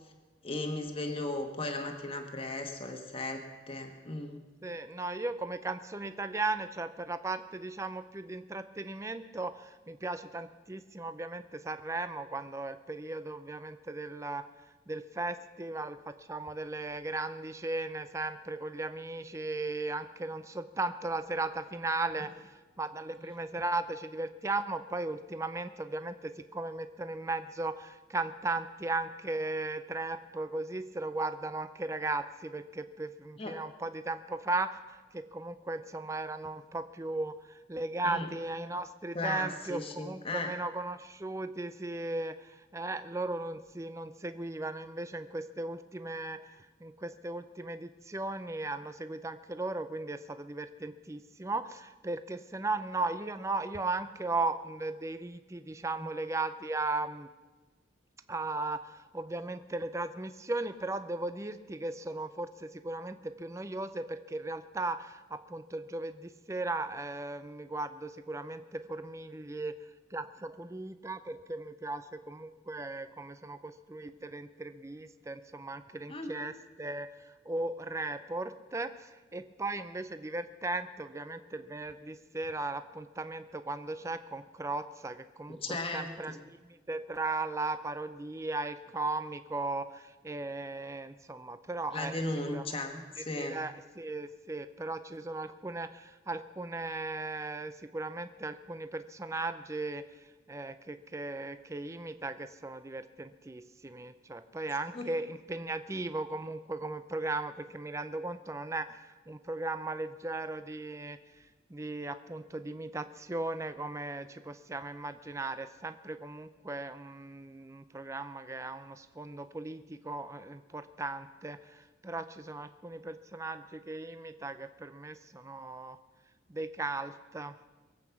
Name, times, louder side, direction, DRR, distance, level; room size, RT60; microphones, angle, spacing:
voice 1, 0.4-4.4 33.4-33.6 38.0-38.3 39.1-40.5 76.1-76.3 85.6-86.4 91.9-93.6 104.9-105.1, left 2 dB, 30° left, 4 dB, 1.4 m, -36 dB
voice 2, 4.6-14.4 14.9-57.3 58.3-69.7 70.1-86.4 86.7-92.2 92.5-92.8 93.2-100.2 100.5-111.2 111.7-126.0 126.5-127.6, right 2 dB, 15° right, 11 dB, 0.5 m, -37 dB
22.5 x 8.3 x 5.9 m, 1.3 s
head